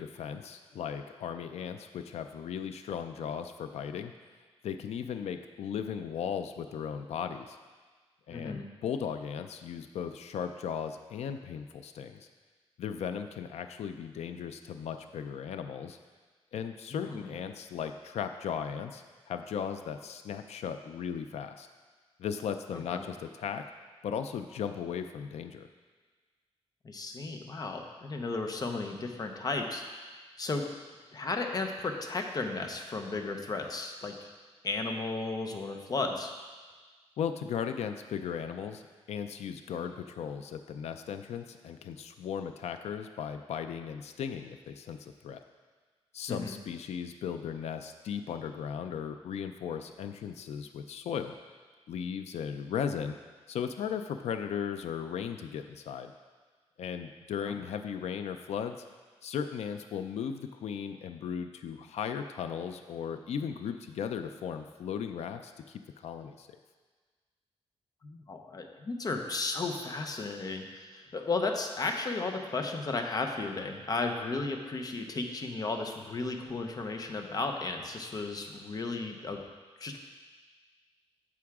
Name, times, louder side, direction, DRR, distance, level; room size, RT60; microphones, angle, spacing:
voice 1, 0.0-4.1 4.6-7.6 8.3-12.3 12.8-16.0 16.5-21.7 22.2-23.6 24.0-25.7 37.2-38.8 39.1-45.4 46.1-51.3 51.9-53.1 53.5-56.1 56.8-58.8 59.2-66.5, left 7 dB, 80° left, 8 dB, 0.4 m, -37 dB
voice 2, 8.3-8.6 16.9-17.3 22.7-23.1 26.8-30.1 30.4-30.6 31.1-34.3 34.6-36.3 46.3-46.6 57.4-57.6 68.0-79.4 79.8-80.0, left 3 dB, 35° left, 4 dB, 0.8 m, -34 dB
9.5 x 7.0 x 3.6 m, 1.4 s
wide cardioid pair, 150°, 11 cm